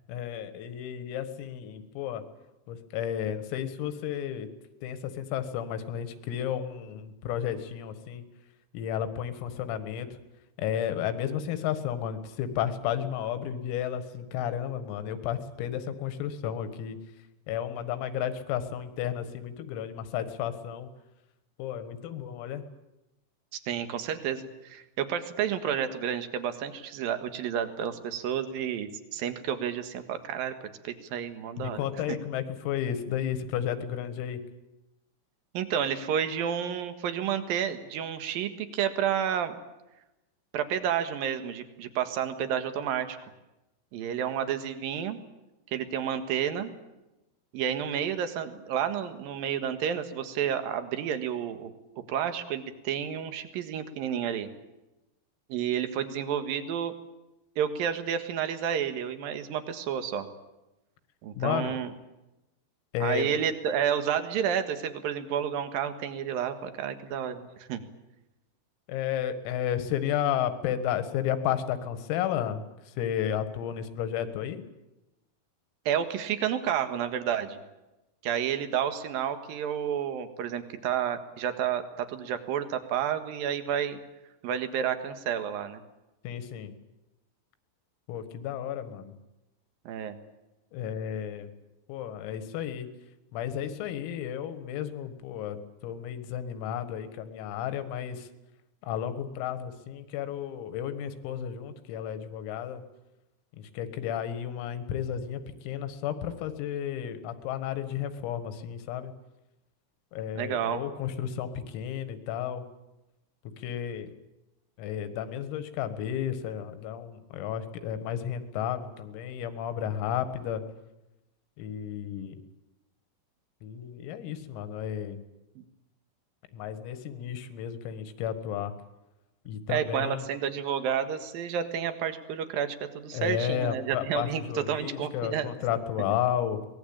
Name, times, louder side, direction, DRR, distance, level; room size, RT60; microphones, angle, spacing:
voice 1, 0.1-2.2 2.7-4.5 4.8-8.2 8.7-10.1 10.6-17.0 17.5-20.9 21.6-22.6 31.6-34.4 61.4-61.8 62.9-63.3 68.9-72.6 73.0-74.6 86.2-86.7 88.1-89.1 90.7-91.5 91.9-92.9 93.3-98.3 98.8-102.8 103.8-109.1 110.1-112.6 113.6-114.1 114.8-120.6 121.6-122.4 123.6-125.2 126.5-128.7 129.5-130.2 133.1-136.6, left 9 dB, 90° left, 11 dB, 4.3 m, -32 dB
voice 2, 23.5-30.5 30.8-31.8 32.1-32.2 35.5-39.5 40.5-43.2 43.9-45.2 45.7-46.7 47.5-51.7 52.1-54.5 55.5-56.9 57.6-60.3 61.2-61.9 63.0-67.8 75.9-77.6 78.2-84.0 84.4-85.8 89.8-90.2 110.4-110.8 125.6-125.7 129.7-135.5, right 9 dB, 60° right, 9 dB, 2.6 m, -30 dB
24.0 x 20.0 x 8.8 m, 0.97 s
omnidirectional pair, 5.9 m